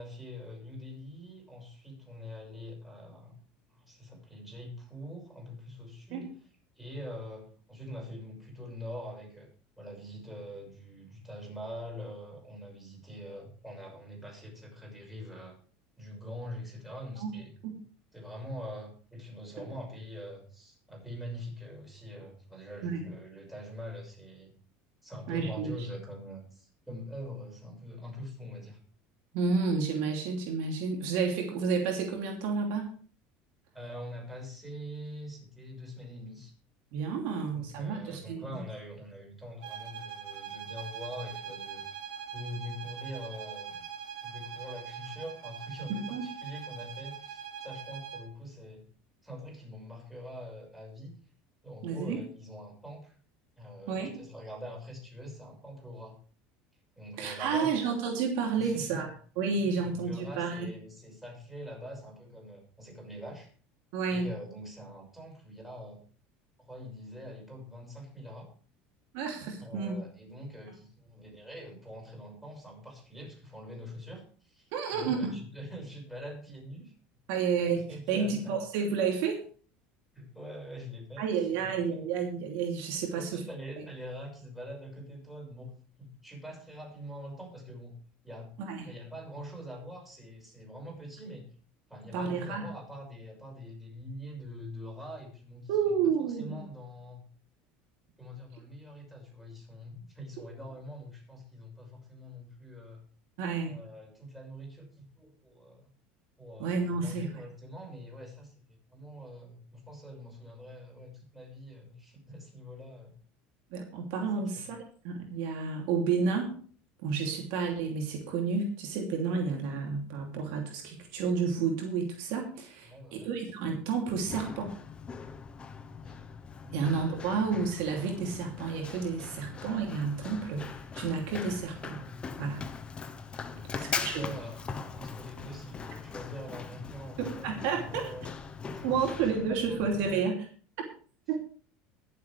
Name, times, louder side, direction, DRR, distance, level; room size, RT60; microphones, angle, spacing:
voice 1, 0.0-3.4 3.7-6.4 6.8-9.5 9.8-15.6 16.0-17.5 18.1-24.5 25.0-28.8 33.7-36.5 37.5-41.8 42.3-43.8 44.2-48.8 49.2-51.2 51.6-53.2 53.6-56.1 57.0-57.7 58.6-59.0 59.6-63.5 64.1-66.0 66.6-68.5 69.6-76.9 77.9-78.5 80.1-81.5 83.1-85.7 86.0-88.0 88.2-88.5 88.8-91.5 91.9-97.2 98.2-103.0 103.7-105.9 106.4-108.6 108.9-113.1 114.3-114.7 122.8-123.3 125.9-126.2 126.6-126.8 133.4-138.3 138.6-138.9 139.2-140.2, equal, 5° right, -1 dB, 6.0 m, -44 dB
voice 2, 25.3-25.7 29.3-32.9 36.9-38.6 45.9-46.2 51.8-52.2 53.9-54.2 57.2-59.1 59.4-60.6 63.9-64.3 69.1-70.0 74.7-75.4 77.3-79.4 81.2-83.4 83.8-83.9 88.6-88.9 92.1-92.6 95.7-96.6 103.4-103.8 106.6-107.3 113.7-116.5 117.0-124.7 126.7-132.0 132.4-132.6 133.7-134.3 137.2-138.1 138.8-140.4 141.3-141.4, right 5 dB, 70° right, 1 dB, 2.9 m, -31 dB
sound 1, 39.6-48.3, right 8 dB, 90° right, 3.6 m, -42 dB
Run, 124.1-140.1, left 5 dB, 25° left, 1.0 m, -41 dB
22.0 x 7.7 x 3.4 m, 0.43 s
supercardioid pair, 130°, 4 cm